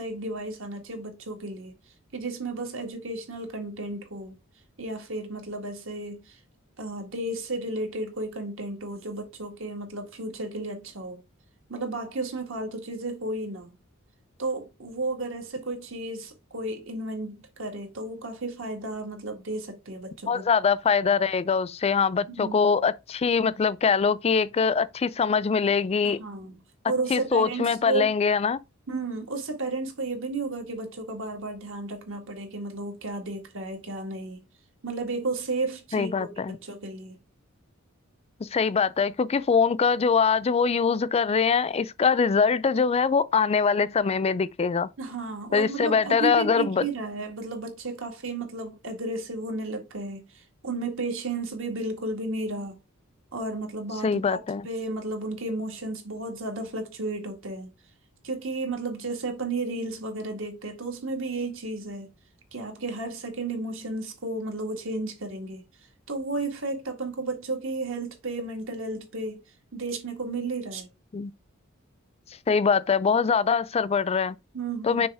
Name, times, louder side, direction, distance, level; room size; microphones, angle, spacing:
voice 1, 0.0-1.8 2.1-4.3 4.8-6.4 6.8-11.2 11.7-13.7 14.4-20.4 22.3-22.7 26.0-26.6 26.9-28.1 28.9-34.4 34.8-36.3 36.6-37.2 45.0-52.8 53.3-57.7 58.2-62.1 62.5-65.6 66.1-69.4 69.7-70.9 74.5-75.1, right 2 dB, 65° right, 1.8 m, -33 dB
voice 2, 20.3-26.2 27.1-28.6 35.9-36.6 38.4-44.9 45.5-46.9 54.0-54.7 71.1-71.3 72.5-74.4 74.8-75.1, left 5 dB, 30° left, 0.4 m, -23 dB
6.3 x 3.4 x 4.8 m
head